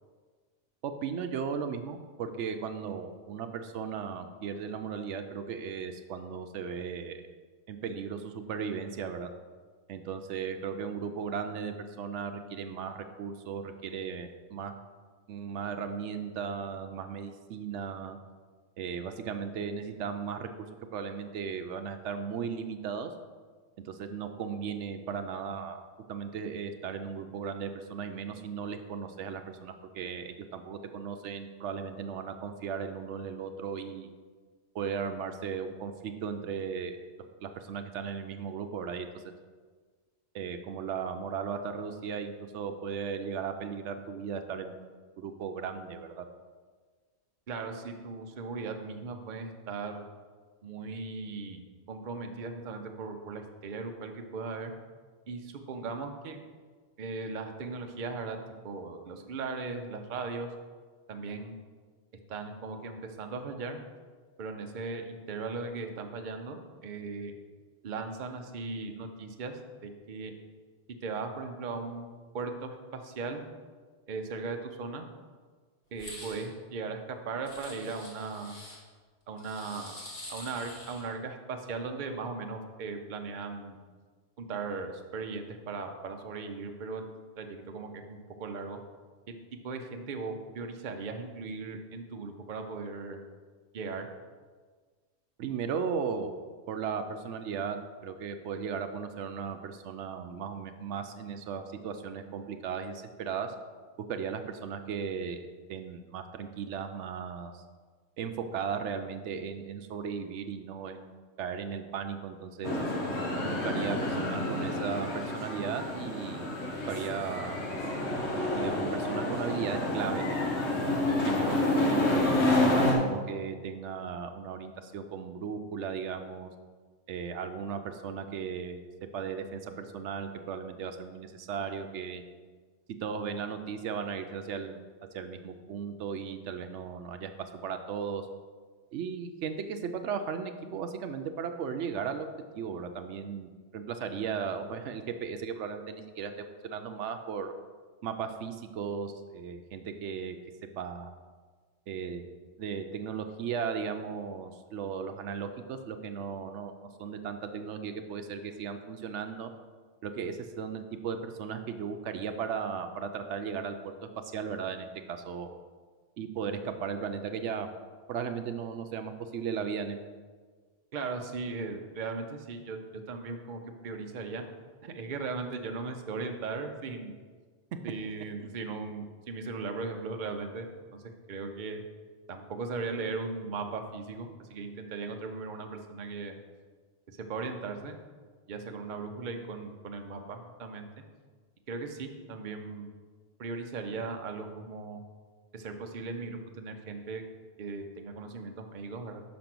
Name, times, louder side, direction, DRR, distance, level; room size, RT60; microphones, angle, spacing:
voice 1, 0.8-7.3 7.7-9.3 9.9-14.7 15.3-18.2 18.8-20.7 20.9-23.1 23.8-34.1 34.7-37.0 37.4-39.2 40.3-46.2 95.4-96.3 96.7-103.5 104.1-107.6 108.2-112.8 113.6-116.5 116.8-117.6 118.5-122.3 122.7-126.5 127.1-128.8 129.1-132.2 133.0-134.8 135.1-138.3 138.9-142.3 142.5-147.5 148.0-150.4 150.8-151.1 151.9-152.3 152.6-156.7 157.0-159.5 160.0-164.0 164.2-165.6 166.2-167.7 168.1-170.0, right 6 dB, 80° right, 7 dB, 0.9 m, -36 dB
voice 2, 47.5-50.0 50.6-54.7 55.3-56.4 57.0-58.4 58.6-60.5 61.1-61.5 62.3-63.8 64.4-67.4 67.8-70.3 71.0-72.1 72.3-73.5 74.1-75.1 75.9-77.0 77.3-78.6 79.3-80.0 80.3-83.8 84.4-87.1 87.4-88.8 89.6-93.2 93.7-94.1 170.9-172.8 173.1-174.4 174.8-177.1 177.8-181.0 181.3-181.8 182.3-186.4 187.3-188.0 188.5-190.9 191.7-192.9 193.4-195.0 195.5-197.2 197.6-199.2, right 4 dB, 50° right, 4 dB, 0.8 m, -38 dB
sound 1, 75.9-76.5 77.5-78.8 79.4-81.1, left 1 dB, 40° left, 1.7 m, -46 dB
sound 2, 112.6-122.9, left 1 dB, 70° left, 1.5 m, -29 dB
6.1 x 5.2 x 6.0 m, 1.5 s
omnidirectional pair, 1.2 m